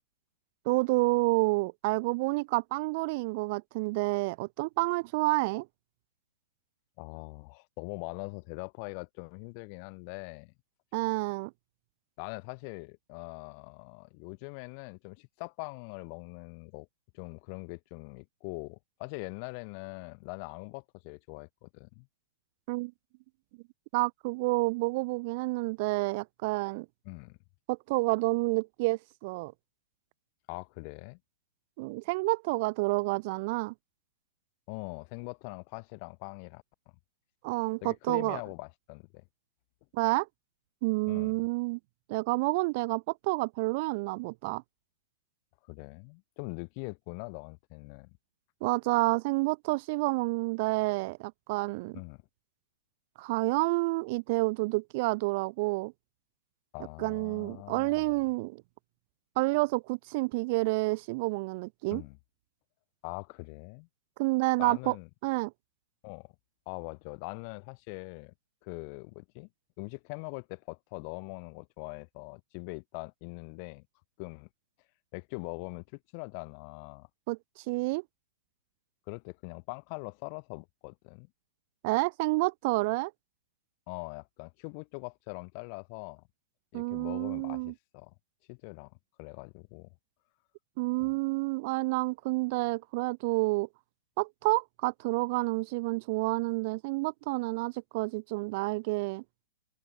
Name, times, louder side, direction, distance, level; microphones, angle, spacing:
voice 1, 0.7-5.7 10.9-11.5 22.7-22.9 23.9-26.9 27.7-29.5 31.8-33.7 37.4-38.4 39.9-40.3 40.8-41.8 42.1-44.6 48.6-52.0 53.2-55.9 57.0-58.6 59.4-62.0 64.2-64.9 65.2-65.5 77.3-78.0 81.8-83.1 86.7-87.7 90.8-93.7 94.2-99.2, right 25 dB, 45° right, 0.7 m, -29 dB
voice 2, 7.0-10.5 12.2-16.9 17.1-22.1 27.1-27.4 30.5-31.2 34.7-36.6 37.8-39.2 41.1-41.3 45.7-48.2 51.9-52.2 56.7-58.2 61.9-62.2 63.0-63.9 64.6-65.1 66.0-66.3 66.7-68.3 68.6-69.5 69.8-73.9 74.2-74.5 75.1-75.8 76.1-77.1 79.1-81.3 83.9-86.2 86.7-88.1 88.5-89.9 91.0-91.2, left 38 dB, 45° left, 3.8 m, -42 dB
hypercardioid pair, 135°, 0 cm